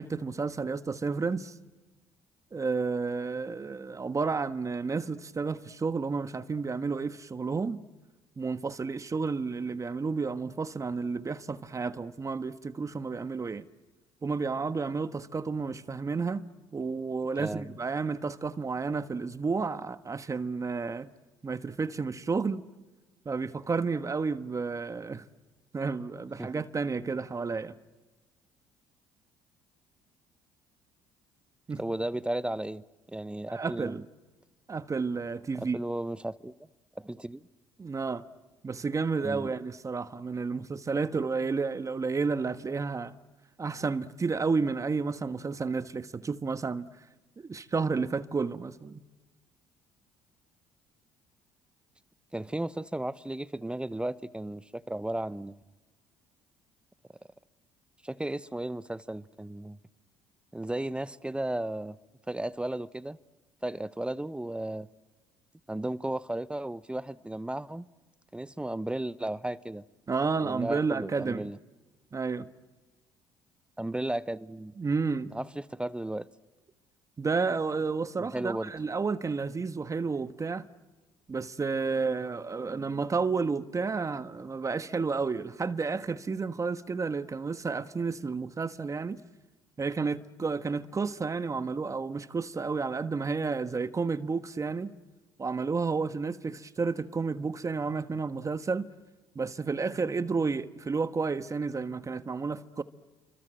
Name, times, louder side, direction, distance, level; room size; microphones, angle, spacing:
voice 1, 0.0-1.5 2.5-7.8 8.4-13.6 14.2-16.4 16.7-21.1 21.4-22.6 23.2-25.2 25.7-27.7 31.7-31.8 33.5-34.1 34.7-35.8 37.8-38.3 38.6-43.1 43.6-46.9 47.4-49.0 70.1-71.5 72.1-72.5 74.8-75.3 77.2-80.6 81.3-89.2 89.8-94.9 95.4-98.9 99.3-102.8, right 4 dB, 30° right, 1.3 m, -31 dB
voice 2, 17.4-17.8 26.4-26.5 31.8-34.0 35.6-36.5 37.0-37.4 39.2-39.5 52.3-55.6 58.0-59.8 60.5-62.0 62.3-63.2 63.6-64.9 65.7-67.8 68.3-69.8 70.4-71.6 73.8-74.7 75.3-76.3 78.2-78.7, right 1 dB, 10° right, 0.9 m, -34 dB
30.0 x 25.0 x 7.8 m
supercardioid pair, 70°, 11 cm